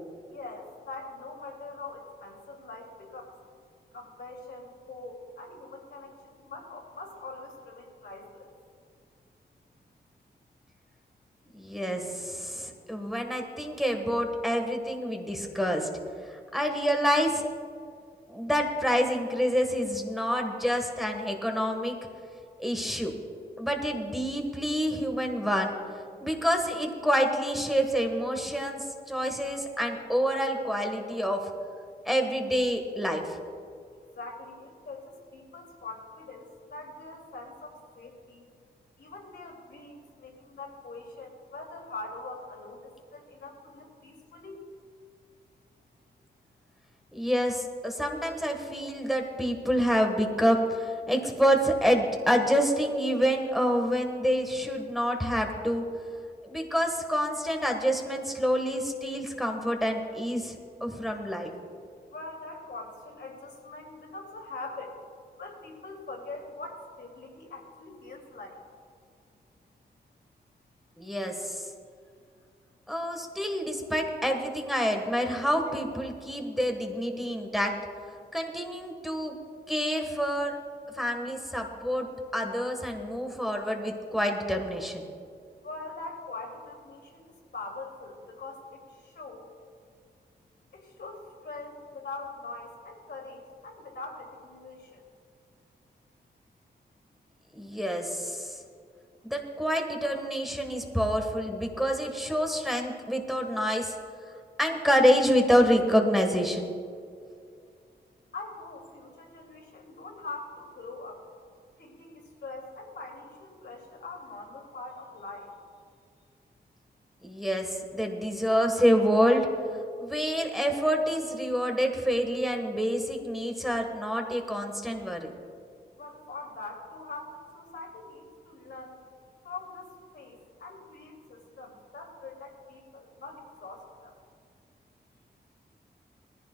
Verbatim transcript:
Yes, that no matter how expensive life becomes, compassion, hope, and human connection must, must always remain priceless. Yes, when I think about everything we discussed, I realize that price increases is not just an economic issue but a deeply human one because it quietly shapes emotions, choices, and overall quality of everyday life. Exactly, it touches people's confidence that their sense of safety, even their dreams, making them question whether hard work alone is still enough to live peacefully. Yes, sometimes I feel that people have become experts at adjusting even uh, when they should not have to, because constant adjustment slowly steals comfort and ease from life. Well, that constant adjustment becomes a habit where people forget what stability actually feels like. Yes. Uh, still, despite everything, I admire how people keep their dignity intact, continuing to care for families, support others, and move forward with quiet determination. Well, that quiet determination is powerful because it show it shows strength without noise and courage and without recognition. Yes, that quiet determination is powerful because it shows strength without noise and courage without recognition. I hope future generations don't have to grow up thinking stress and financial pressure are normal part of life. Yes, that deserves a world where effort is rewarded fairly and basic needs are not a constant worry. But for that to happen, society needs to learn from this phase and create systems that protect people, not exhaust them.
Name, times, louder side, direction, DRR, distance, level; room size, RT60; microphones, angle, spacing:
voice 1, 0.3-3.3 3.9-8.5 34.2-38.5 39.0-44.6 62.1-65.0 65.4-68.6 85.6-87.3 87.5-88.8 89.1-89.4 90.7-95.0 108.3-111.2 111.8-115.5 126.0-129.0 129.4-134.1, left 3 dB, 80° left, 0 dB, 2.4 m, -43 dB
voice 2, 11.5-15.9 16.5-17.5 18.3-22.0 22.6-23.1 23.6-25.8 26.2-31.4 32.0-33.4 47.1-55.9 56.4-61.5 71.0-71.6 72.9-77.7 78.3-79.3 79.7-80.5 81.0-82.1 82.3-85.0 97.5-98.6 99.2-103.9 104.6-106.7 117.2-119.5 120.0-125.3, equal, ahead, 2 dB, 1.3 m, -27 dB
20.0 x 14.5 x 2.2 m, 2.3 s
wide cardioid pair, 120°, 18 cm